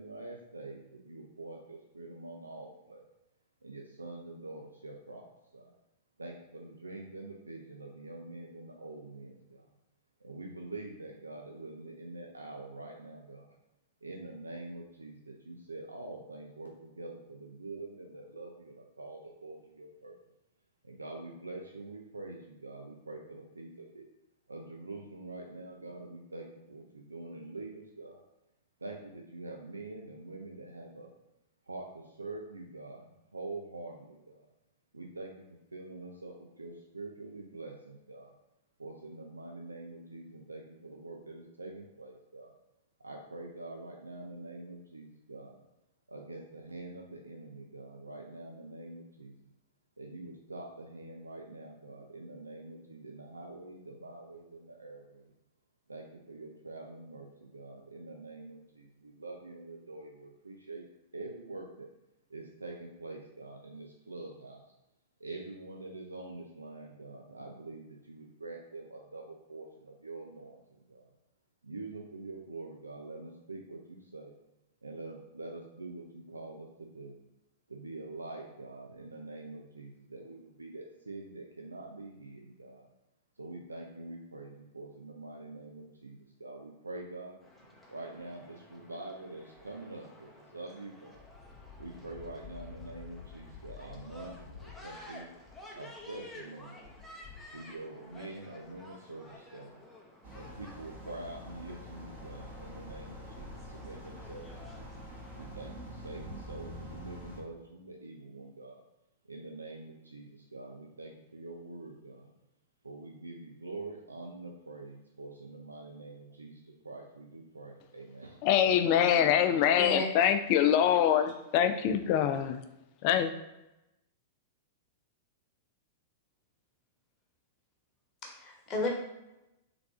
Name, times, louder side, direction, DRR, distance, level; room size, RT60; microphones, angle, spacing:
voice 1, 0.0-3.0 3.6-5.2 5.5-5.7 6.2-9.7 10.2-13.6 14.0-20.2 20.8-24.0 24.5-28.2 28.8-31.1 31.7-34.5 34.9-38.3 38.8-42.5 43.0-45.6 46.1-49.4 50.0-55.3 55.9-60.9 61.1-61.9 62.3-64.6 65.2-71.1 71.6-74.3 74.8-77.2 77.7-82.9 83.4-87.4 87.9-91.3 91.8-95.3 95.7-97.0 97.5-99.8 100.3-104.9 105.4-108.8 109.3-112.3 112.8-118.4, right 2 dB, 80° right, 1 dB, 0.5 m, -45 dB
sound 1, 87.4-106.1, left 3 dB, 5° left, 0.7 m, -51 dB
sound 2, 100.2-107.4, equal, 50° right, 1.4 m, -46 dB
voice 2, 118.4-122.6 123.0-123.3, left 9 dB, 40° left, 9 dB, 0.4 m, -24 dB
voice 3, 119.8-120.1 128.2-128.9, left 2 dB, 25° left, -1 dB, 1.2 m, -33 dB
3.5 x 3.3 x 3.6 m, 0.93 s
figure-of-eight pair, 100°, 0 cm